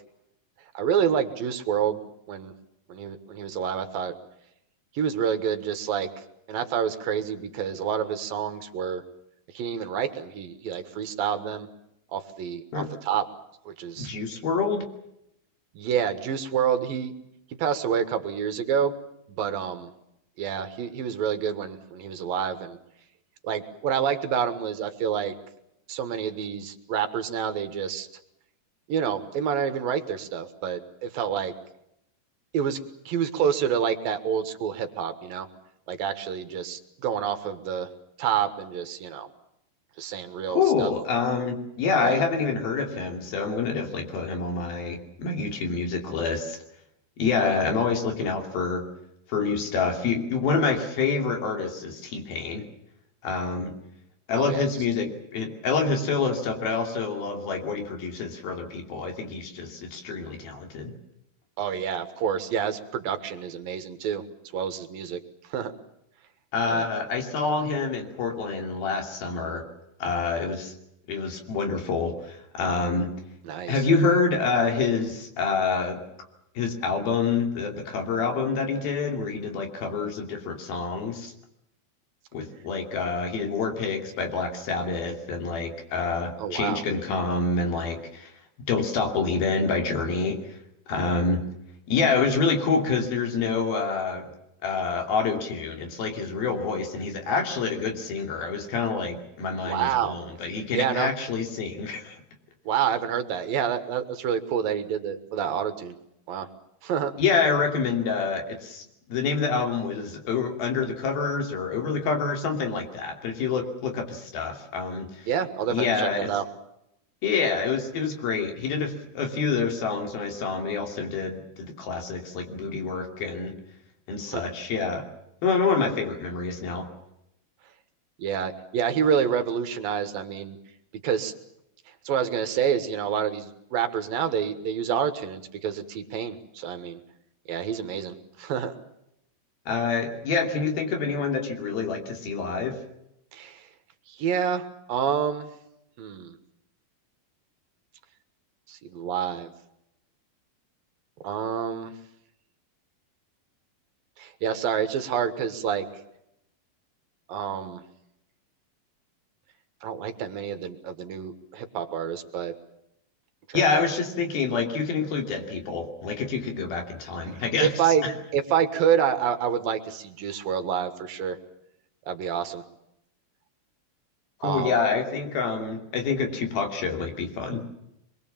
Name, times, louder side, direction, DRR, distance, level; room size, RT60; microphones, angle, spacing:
voice 1, 0.7-2.0 2.3-2.5 2.9-4.1 4.9-6.1 6.5-9.0 9.5-11.7 12.1-13.2 13.7-14.1 15.8-17.1 17.6-18.9 19.3-19.9 20.4-22.8 23.4-25.3 25.9-28.1 28.9-31.5 32.5-32.8 33.1-35.5 35.9-37.9 38.2-39.3 40.0-40.9 42.0-42.2 47.4-47.6 54.4-54.6 61.6-64.2 64.5-65.2 65.5-65.7 66.7-66.9 73.4-73.7 86.4-86.8 99.6-100.1 100.7-101.1 102.7-106.0 106.3-106.5 106.8-107.1 115.3-116.4 124.3-124.4 128.2-130.6 131.0-131.3 132.0-137.0 137.5-138.7 143.3-143.6 144.1-145.5 146.0-146.4 148.7-149.5 151.2-151.9 154.2-155.9 157.3-157.8 159.8-162.5 163.5-163.9 167.6-168.0 168.3-171.4 172.1-172.6 174.4-174.7, right 8 dB, 75° right, 9 dB, 3.2 m, -28 dB
voice 2, 14.0-14.9 40.5-46.6 47.2-48.8 49.3-52.7 53.2-53.7 54.3-60.9 66.5-69.6 70.0-70.7 71.1-73.1 73.7-76.0 76.6-81.3 82.3-88.3 88.7-90.5 90.9-91.5 91.9-94.3 94.6-102.2 107.2-108.8 109.1-115.3 115.7-116.3 117.2-123.6 124.1-125.1 125.4-126.9 139.7-142.8 163.5-168.1 174.4-177.6, left 5 dB, 80° left, 4 dB, 4.6 m, -27 dB
24.5 x 22.0 x 7.3 m, 0.81 s
omnidirectional pair, 4.2 m